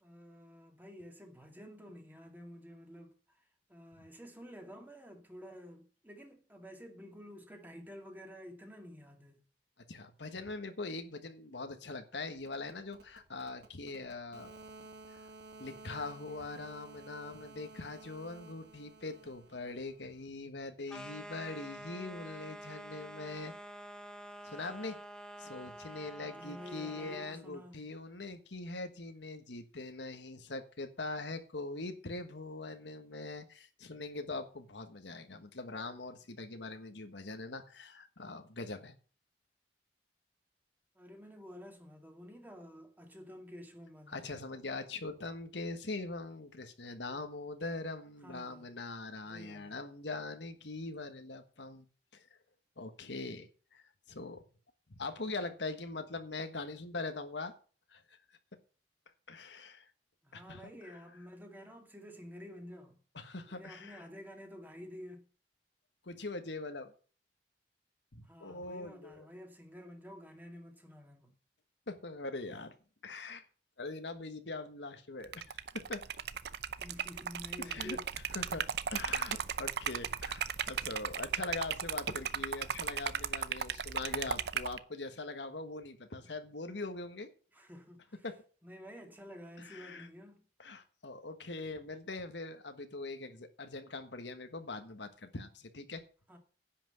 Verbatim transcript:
अ, भाई ऐसे भजन तो नहीं याद है मुझे, मतलब अ, ऐसे सुन लेता हूँ मैं थोड़ा, लेकिन अब ऐसे बिल्कुल उसका टाइटल वगैरह इतना नहीं याद है। अच्छा, भजन में मेरे को एक भजन बहुत अच्छा लगता है, ये वाला है ना जो आ, कि आ, लिखा हुआ राम नाम देखा जो अंगूठी पे तो पड़ गई वह देही बड़ी ही उलझन में। सुना आपने? सोचने नहीं लगी कि भाई, अभी ये तो सुना। अंगूठी उनकी है जिन्हें जीत नहीं सकता है कोई त्रिभुवन में। सुनेंगे तो आपको बहुत मजा आएगा, मतलब राम और सीता के बारे में जो भजन है ना, आ, गजब है। अरे मैंने वो वाला सुना था, वो नहीं था अच्युतम केशवम वाला। अच्छा, समझ गया। अच्युतम के शिवम कृष्ण दामोदरम राम हाँ, वही वाला। नारायणम जानकी वरलपम। ओके। सो आपको क्या लगता है कि मतलब मैं गाने सुनता रहता हूँ? हाँ भाई, आप मैं तो कह रहा हूँ आप सीधे सिंगर ही बन जाओ। मैंने अपने आधे गाने तो गा ही दिए। कुछ ही बचे मतलब। हाँ वही मैं ओ बता रहा हूँ भाई, आप सिंगर बन जाओ, गाने आने मत सुना को। अरे यार, कर दी ना बेइज्जती आप लास्ट में। नहीं भाई। ओके। तो अच्छा लगा आपसे बात करके, अच्छा लगा आपने गाने सुना गया आपको, आपको जैसा लगा होगा वो नहीं पता, शायद बोर भी हो गए होंगे। नहीं भाई, अच्छा लगा, ऐसी बात नहीं है। ओके, मिलते हैं फिर। अभी तो एक अर्जेंट काम पड़ गया मेरे को, बाद में बात करते हैं आपसे, ठीक है? हाँ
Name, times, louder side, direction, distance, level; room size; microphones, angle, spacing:
voice 1, 0.0-3.4 3.7-9.4 26.2-27.9 41.0-44.2 48.2-48.7 49.3-49.8 60.2-63.0 63.5-65.3 68.2-71.3 76.7-78.6 87.5-88.3 88.6-90.4 96.3-96.4, equal, 10° right, 2.2 m, -50 dB
voice 2, 9.9-14.5 15.1-15.3 15.6-23.5 24.4-25.0 25.4-38.9 44.1-51.8 52.1-52.3 52.8-54.4 55.0-57.5 57.9-58.2 59.3-59.9 60.3-61.0 63.1-64.0 66.0-66.9 68.1-69.3 71.9-72.7 73.0-73.4 73.8-76.0 77.6-78.0 78.3-78.6 78.9-87.3 88.2-88.3 89.6-90.1 90.6-96.0, left 3 dB, 85° left, 1.4 m, -42 dB
sound 1, 12.4-20.3, right 3 dB, 80° right, 2.1 m, -54 dB
sound 2, 20.9-27.4, right 1 dB, 5° left, 0.9 m, -48 dB
Liquid, 75.2-84.8, right 8 dB, 65° right, 0.6 m, -36 dB
10.5 x 6.0 x 7.8 m
head